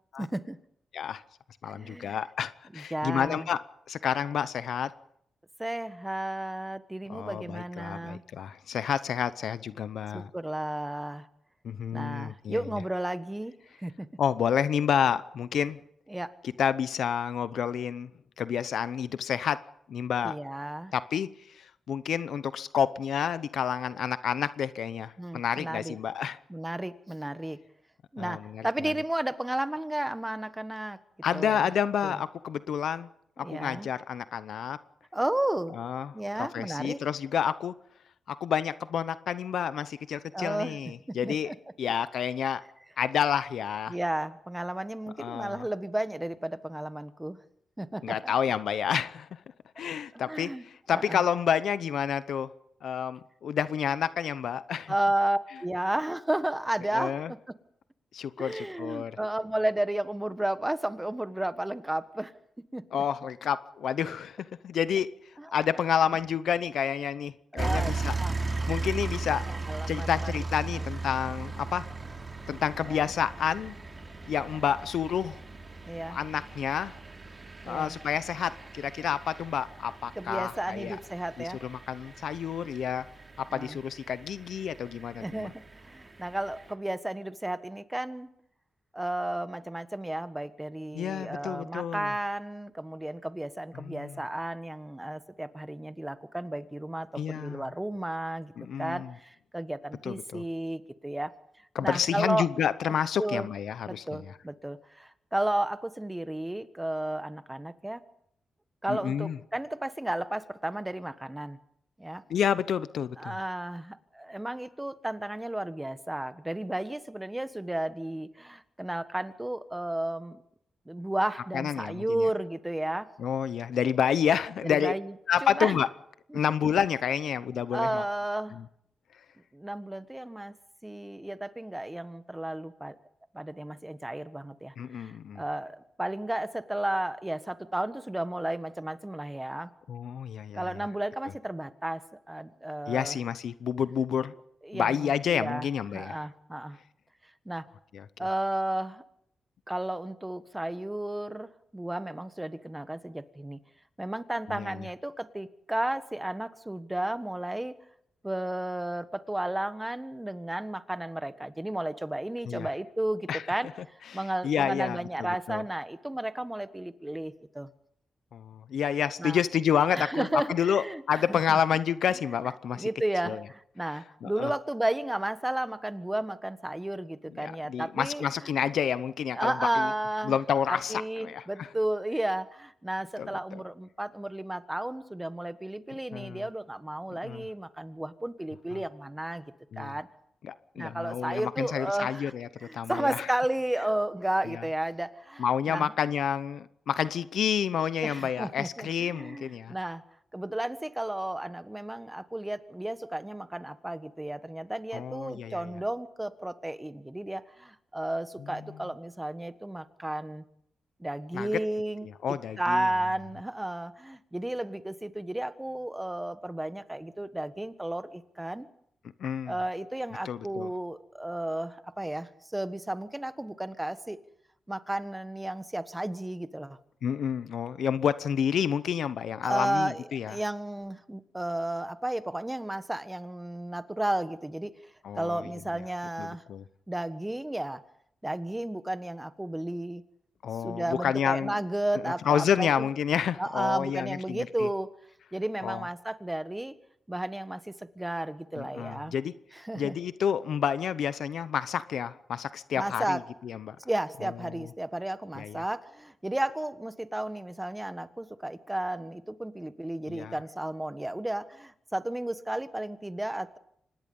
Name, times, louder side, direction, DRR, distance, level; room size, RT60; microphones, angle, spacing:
voice 1, 0.2-0.6 1.7-2.2 2.7-3.5 5.6-8.2 10.1-11.3 11.9-13.5 13.8-14.1 16.1-16.3 20.2-20.9 25.2-26.0 26.5-27.6 28.1-31.0 31.3-31.7 32.0-32.2 33.4-33.9 35.1-35.7 36.1-37.0 40.3-40.8 41.1-41.5 43.9-47.4 47.8-48.3 50.1-50.6 50.9-51.2 54.9-57.1 58.4-62.3 62.7-63.0 65.4-65.6 67.5-67.9 68.2-68.4 69.7-70.3 72.9-73.1 75.8-76.2 77.6-77.9 80.1-81.6 83.5-83.8 85.2-88.3 88.9-101.3 101.8-102.5 103.2-103.5 103.9-108.0 108.8-111.6 112.0-112.2 113.2-120.4 120.9-123.1 124.6-125.1 125.4-125.7 127.7-128.5 129.5-130.5 130.8-132.9 133.3-139.7 140.5-142.0 142.3-143.2 144.6-145.7 145.9-146.8 147.4-147.6 148.2-149.0 149.7-153.6 154.0-157.7 158.2-163.7 164.1-167.7 169.2-169.4 169.9-171.6 172.7-178.2 179.3-180.3 180.7-190.1 190.8-192.3 192.6-195.9 198.0-200.0 200.3-210.4 211.0-212.1 212.6-218.7 219.5-224.2 224.7-226.8 229.4-234.7 235.2-236.4 236.9-237.8 238.2-240.0 240.6-242.9 243.4-244.9 245.3-246.7 247.1-249.1 249.5-249.9 252.7-253.2 253.8-263.6, right 1 dB, 10° right, 12 dB, 1.4 m, -33 dB
voice 2, 1.6-3.6 3.9-4.9 7.1-10.3 11.6-12.6 14.2-15.8 16.6-18.1 18.4-19.6 19.9-20.3 20.9-26.4 28.2-28.7 31.2-33.1 33.4-34.8 35.8-36.1 36.4-37.7 38.3-41.5 41.8-42.6 43.0-43.9 45.2-45.6 48.0-49.4 49.8-52.5 52.8-54.9 56.9-57.3 58.1-59.2 62.9-65.1 65.5-69.4 69.9-71.8 72.5-73.8 74.3-75.4 76.0-76.9 77.6-81.0 81.4-83.1 83.4-85.5 90.9-92.1 93.7-94.2 97.2-97.6 98.6-99.1 100.0-100.4 101.7-104.4 108.9-109.4 112.3-113.4 121.5-122.3 123.2-124.9 125.3-125.9 126.3-128.0 128.6-128.7 134.8-135.4 139.9-140.7 142.9-144.3 144.7-146.2 147.9-148.0 154.5-154.9 162.5-162.7 163.3-163.4 164.1-165.6 168.3-172.9 173.2-173.4 174.2-174.5 177.4-179.9 180.2-181.7 183.2-183.6 186.1-186.4 187.2-187.5 189.7-190.0 190.4-193.3 194.5-194.6 195.4-199.8 204.9-205.6 208.5-208.6 211.3-211.5 212.2-212.9 219.2-219.5 220.2-220.7 227.0-230.4 235.0-235.5 236.2-236.6 240.4-241.6 242.0-244.7 245.6-245.9 248.6-249.3 249.8-253.8 254.2-254.7 255.3-255.6 260.1-260.4, left 8 dB, 80° left, 15 dB, 0.8 m, -29 dB
sound 1, 67.6-86.7, right 3 dB, 30° right, 3.7 m, -37 dB
25.5 x 20.0 x 5.5 m, 0.71 s
cardioid pair, 105°, 0 cm